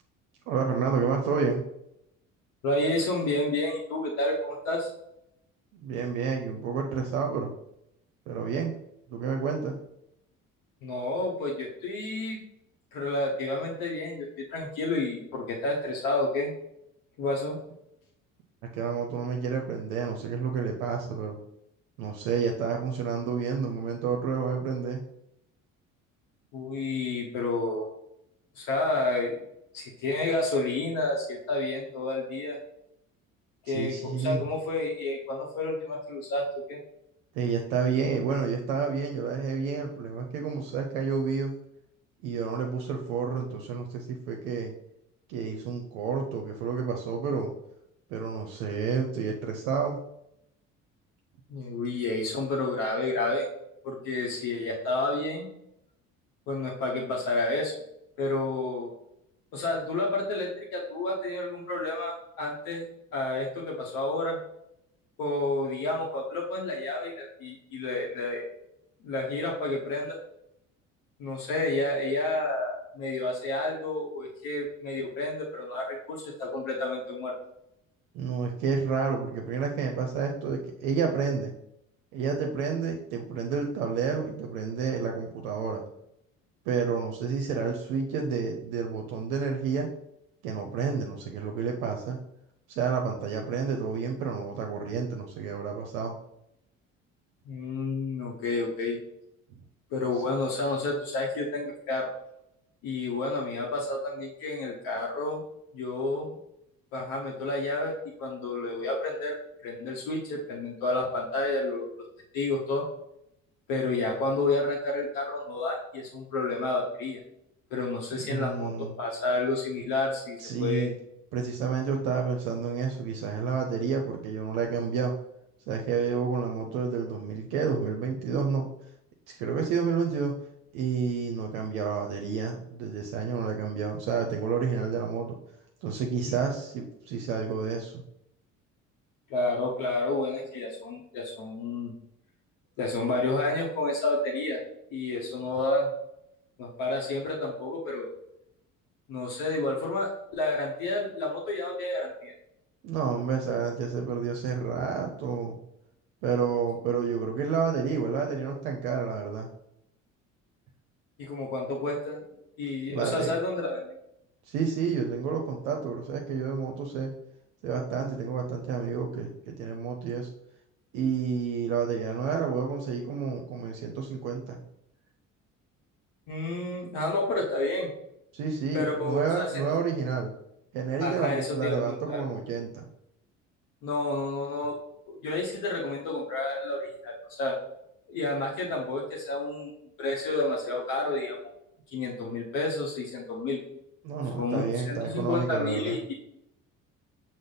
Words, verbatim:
Hola Fernando, ¿qué más? ¿Todo bien? Hola Jason, bien, bien. ¿Y tú qué tal? ¿Cómo estás? Bien, bien, aquí un poco estresado, pero, pero bien. ¿Tú qué me cuentas? No, pues yo estoy relativamente bien, yo estoy tranquilo. ¿Y por qué estás estresado? ¿Qué? ¿Qué pasó? Es que la moto no me quiere prender, no sé qué es lo que le pasa, pero no sé, ya estaba funcionando bien, de un momento a otro dejó de prender. Uy, pero, o sea, si tiene gasolina, si está bien todo el día, Sí, ¿qué, o sea, sí, ¿cómo fue? ¿Y cuándo fue la última vez que lo usaste o qué? ella está bien, bueno, ya estaba bien, yo la dejé bien, el problema es que como sabes que ha llovido y yo no le puse el forro, entonces no sé si fue que, que hizo un corto, qué fue lo que pasó, pero, pero no sé, estoy estresado. Uy, Jason, pero grave, grave, porque si ella estaba bien, pues no es para que pasara eso. Pero, o sea, tú la parte eléctrica, ¿tú has tenido algún problema antes a esto que pasó ahora? O digamos, cuando tú le pones la llave y, le, y, y le, le- la giras para que prenda, no sé, ella, ella medio hace algo o es que medio prende, pero no da recurso y está completamente muerta. No, es que es raro, porque primera vez que me pasa esto de que ella aprende, ella te prende, te prende el tablero y te prende la computadora, pero no sé si será el switch de, del botón de energía que no prende, no sé qué es lo que le pasa. O sea, la pantalla prende, todo bien, pero no bota corriente, no sé qué habrá pasado. Mm, ok, ok. Pero bueno, o sea, no sé, tú sabes que yo tengo el carro. Y bueno, a mí me ha pasado también que en el carro yo, ajá, meto la llave y cuando le voy a prender, prende el switch, prenden todas las pantallas, los, los testigos, todo. Pero ya cuando voy a arrancar el carro no da y es un problema de batería. Pero no sé si en las motos Mm, pasa algo similar, si se sí, puede. precisamente yo estaba pensando en eso, quizás en la batería, porque yo no la he cambiado. Sabes que yo llevo con la moto desde el dos mil, ¿qué? dos mil veintidós, no. Sí, creo que sí, dos mil veintidós. Y no he cambiado la batería. Desde ese año no la he cambiado. O sea, tengo la original de la moto. Entonces quizás sí, sí sea algo de eso. Claro, claro, bueno, es que ya son, ya son, ya son varios años con esa batería y eso no da, no es para siempre tampoco, pero no sé, de igual forma, la garantía, la moto ya no tiene garantía. No, hombre, esa garantía se perdió hace rato. Pero, pero yo creo que es la batería. Igual la batería no es tan cara, la verdad. Y como cuánto cuesta. Y, o sea, Vale. ¿sabes dónde la venden? Sí, sí, yo tengo los contactos, pero sabes que yo de moto sé, sé bastante. Tengo bastantes amigos que, que tienen moto y eso. Y la batería nueva la puedo conseguir como, como en ciento cincuenta. Mm, ah, no, pero está bien. Sí, sí, Pero, o nueva, sea, nueva siento, original. Genérica la, ajá, mo- eso te la iba a levanto como en preguntar. ochenta. No, no, no, no. Yo ahí sí te recomiendo comprar la original. O sea, y además que tampoco es que sea un precio demasiado caro, digamos, quinientos mil pesos, seiscientos mil. No, no, está Son bien, está ciento cincuenta económica, la mil verdad. y,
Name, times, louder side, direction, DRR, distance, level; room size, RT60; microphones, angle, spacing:
voice 1, 0.5-1.6 5.7-7.5 8.3-8.8 9.1-9.8 18.7-21.4 22.0-25.0 33.7-34.4 37.3-41.5 42.2-44.7 45.3-47.5 48.1-50.0 78.1-81.5 82.1-85.8 86.7-89.9 90.4-92.2 92.7-96.2 100.1-100.2 118.2-118.9 120.4-120.9 121.3-125.1 125.7-128.7 129.3-130.3 130.7-135.3 135.8-138.0 152.8-155.6 156.2-159.5 162.9-163.3 164.5-167.1 167.6-170.3 170.9-174.6 178.3-180.3 180.7-182.8 194.0-196.0, right 6 dB, 60° right, 2 dB, 0.6 m, -30 dB
voice 2, 2.6-4.9 10.8-12.4 12.9-16.5 17.2-17.6 26.5-27.9 28.5-29.4 29.7-32.6 33.6-36.8 51.5-53.5 53.8-55.5 56.5-57.7 58.2-58.9 59.5-62.8 63.1-64.4 65.2-68.4 69.0-70.2 71.2-77.4 97.5-99.0 99.9-102.1 102.8-105.4 105.7-106.4 106.9-109.4 109.6-111.9 112.3-112.8 113.7-117.2 117.7-118.7 119.0-120.9 136.2-136.3 139.3-141.9 142.8-144.6 144.9-145.9 146.6-148.1 149.1-152.3 161.2-162.2 162.6-163.9 176.3-177.9 178.7-179.6 181.0-182.2 183.8-184.8 185.1-187.6 188.1-189.7 190.0-191.4 191.9-193.6 194.4-196.1, left 2 dB, 55° left, -2 dB, 0.8 m, -30 dB
6.1 x 2.1 x 3.7 m, 0.80 s
figure-of-eight pair, 55°, 41 cm